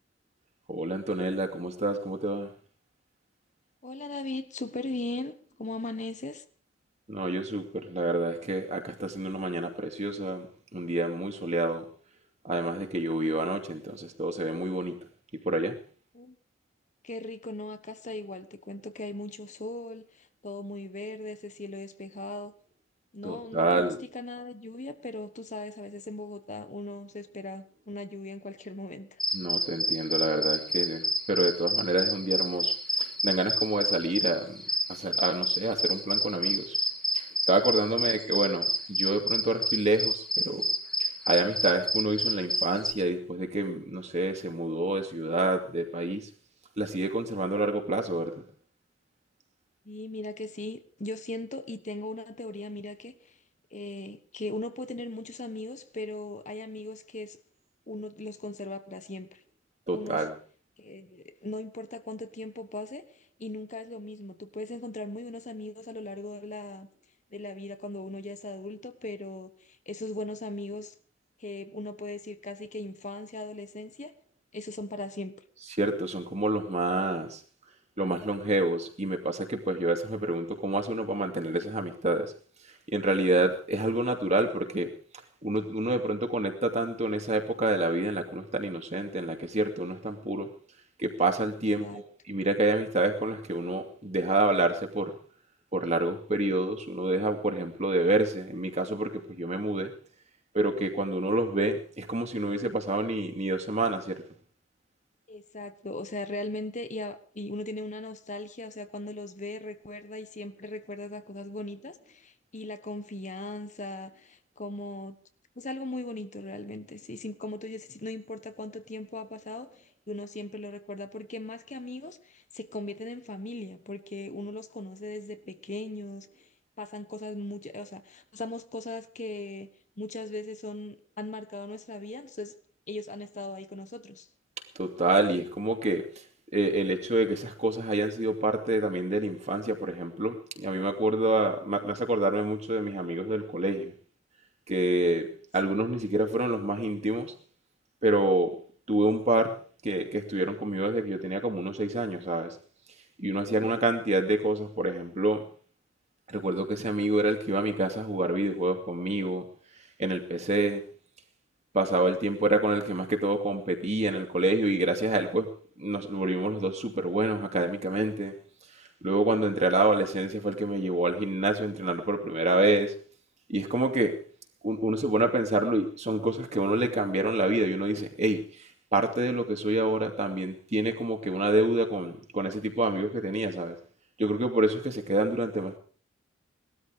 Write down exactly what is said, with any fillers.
Hola Antonella, ¿cómo estás? ¿Cómo te va? Hola David, súper bien. ¿Cómo amaneces? No, yo súper. La verdad es que acá está siendo una mañana preciosa, un día muy soleado, además de que llovió anoche, entonces todo se ve muy bonito. ¿Y por allá? Mm. Qué rico, ¿no? Acá está igual. Te cuento que hay mucho sol, todo muy verde, ese cielo despejado. No, no Total, pronostica nada de lluvia, pero tú sabes, a veces en Bogotá uno se espera una lluvia en cualquier momento. no te entiendo, la verdad es que, pero de todas maneras es un día hermoso. Dan ganas como de salir a, a hacer- a, no sé, a hacer un plan con amigos. Estaba acordándome de que, bueno, yo de pronto ahora estoy lejos, pero hay amistades que uno hizo en la infancia y después de que, no sé, se mudó de ciudad, de país, las sigue conservando a largo plazo, ¿verdad? Y mira que sí, yo siento y tengo una teoría, mira que, eh, que uno puede tener muchos amigos, pero hay amigos que es, uno los conserva para siempre. Unos Total. que no importa cuánto tiempo pase y nunca es lo mismo. Tú puedes encontrar muy buenos amigos a lo largo de la, de la vida cuando uno ya es adulto, pero esos buenos amigos que uno puede decir casi que infancia, adolescencia, esos son para siempre. Cierto, son como los más, los más longevos y me pasa que pues yo a veces me pregunto cómo hace uno para mantener esas amistades. Y en realidad es algo natural porque uno, uno de pronto conecta tanto en esa época de la vida en la que uno es tan inocente, en la que es cierto, uno es tan puro, que pasa el tiempo Exacto. y mira que hay amistades con las que uno deja de hablarse por, por largos periodos, uno deja, por ejemplo, de verse, en mi caso porque pues yo me mudé, pero que cuando uno los ve es como si no hubiese pasado ni, ni dos semanas, ¿cierto? Exacto, o sea, realmente, y, a- y uno tiene una nostalgia, o sea, cuando los ve, recuerda y siempre recuerda las cosas bonitas y la confianza, como es algo muy bonito realmente, sí, sí, como tú dices, no importa cuánto tiempo ha pasado, uno siempre lo recuerda, porque más que amigos, se convierten en familia, porque uno los conoce desde pequeños, pasan cosas muchas, o sea, pasamos cosas que muchas veces son, han marcado nuestra vida, entonces ellos han estado ahí con nosotros. Total, y es como que eh, el hecho de que esas cosas hayan sido parte también de la infancia, por ejemplo, y a mí me acuerdo, a- me me hace acordarme mucho de mis amigos del colegio, que algunos ni siquiera fueron los más íntimos, pero tuve un par que, que estuvieron conmigo desde que yo tenía como unos seis años, ¿sabes? Y uno hacía una cantidad de cosas, por ejemplo, recuerdo que ese amigo era el que iba a mi casa a jugar videojuegos conmigo, en el P C, pasaba el tiempo, era con el que más que todo competía en el colegio y gracias a él pues nos volvimos los dos súper buenos académicamente. Luego cuando entré a la adolescencia fue el que me llevó al gimnasio a entrenar por primera vez y es como que un- uno se pone a pensarlo y son cosas que a uno le cambiaron la vida y uno dice, hey, parte de lo que soy ahora también tiene como que una deuda con, con ese tipo de amigos que tenía, ¿sabes? Yo creo que por eso es que se quedan durante más.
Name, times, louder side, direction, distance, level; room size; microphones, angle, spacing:
voice 1, 0.7-2.5 7.1-10.5 10.7-11.8 12.4-15.0 15.5-15.8 23.2-24.0 29.3-34.6 34.9-36.8 37.1-40.6 41.0-46.3 46.8-48.3 59.9-60.3 75.8-77.4 78.0-82.3 82.9-84.9 85.4-90.5 91.0-95.1 95.7-99.9 100.5-104.1 134.8-136.0 136.5-143.9 144.7-145.3 145.5-147.3 148.0-148.5 148.9-149.5 149.8-152.6 153.2-155.4 156.3-159.4 160.0-160.8 161.7-165.5 165.8-168.3 169.0-172.9 173.5-174.1 174.6-183.7 184.2-185.8, right 2 dB, 35° right, 2.6 m, -27 dB
voice 2, 3.8-6.4 16.1-16.3 17.0-22.5 23.1-29.2 38.0-38.2 49.8-53.4 53.7-57.4 57.9-59.4 59.9-60.2 60.8-66.9 67.3-70.9 71.4-74.1 74.5-75.4 91.8-92.0 105.3-115.2 115.6-126.3 126.8-129.7 130.0-132.5 132.9-134.3 153.5-153.7, left 2 dB, 40° left, 1.2 m, -38 dB
sound 1, 29.2-42.9, equal, ahead, 1.5 m, -28 dB
19.0 x 13.0 x 4.9 m
head